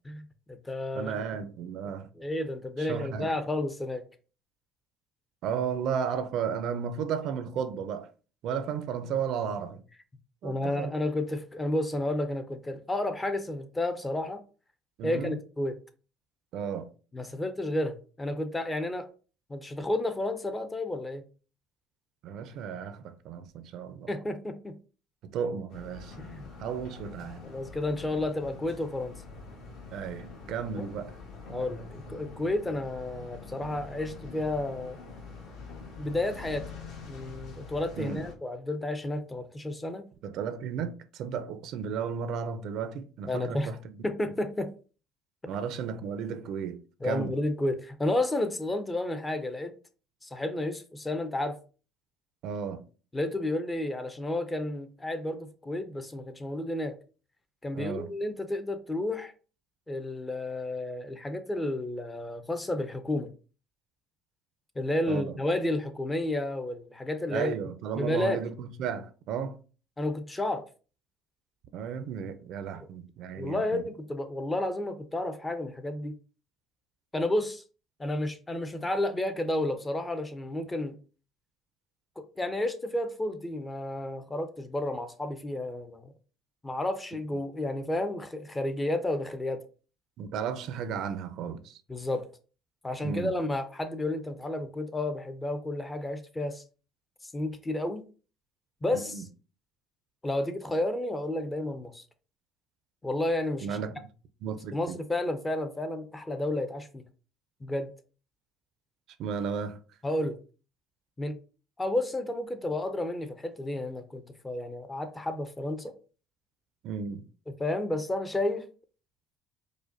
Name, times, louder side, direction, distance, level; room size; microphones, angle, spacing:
voice 1, 0.1-1.1 2.2-4.0 10.4-14.4 15.0-15.8 17.1-19.1 19.5-21.2 24.1-24.7 26.2-26.5 27.4-29.2 30.8-30.9 31.5-35.0 36.0-36.7 37.1-40.0 43.3-43.8 44.0-44.7 47.0-49.7 50.2-51.6 53.1-56.9 57.6-59.3 59.9-63.3 64.8-67.5 68.0-68.5 70.0-70.7 72.7-72.9 73.4-76.2 77.1-77.6 78.0-81.0 82.2-86.1 86.6-89.6 91.9-92.3 92.8-96.6 97.2-98.0 98.8-99.3 100.2-102.0 103.0-103.8 104.7-107.0 107.6-107.9 110.0-110.4 111.2-111.4 111.8-115.9 117.5-118.6, left 1 dB, 15° left, 0.5 m, -31 dB
voice 2, 1.0-2.1 2.8-3.3 5.4-8.1 8.4-9.8 10.4-10.9 15.0-15.4 16.5-16.9 22.2-24.1 25.2-26.1 26.6-27.4 29.9-31.1 38.0-38.3 40.2-43.9 45.5-46.8 47.0-47.4 52.4-52.8 57.7-58.1 65.1-65.3 67.3-69.6 71.7-73.8 90.2-91.8 93.0-93.3 98.9-99.2 103.6-104.0 104.4-104.9 109.2-109.8 116.8-117.3, right 7 dB, 60° right, 0.4 m, -34 dB
sound 1, 25.7-38.3, left 4 dB, 65° left, 1.2 m, -45 dB
4.9 x 2.1 x 2.6 m
cardioid pair, 130°, 0 cm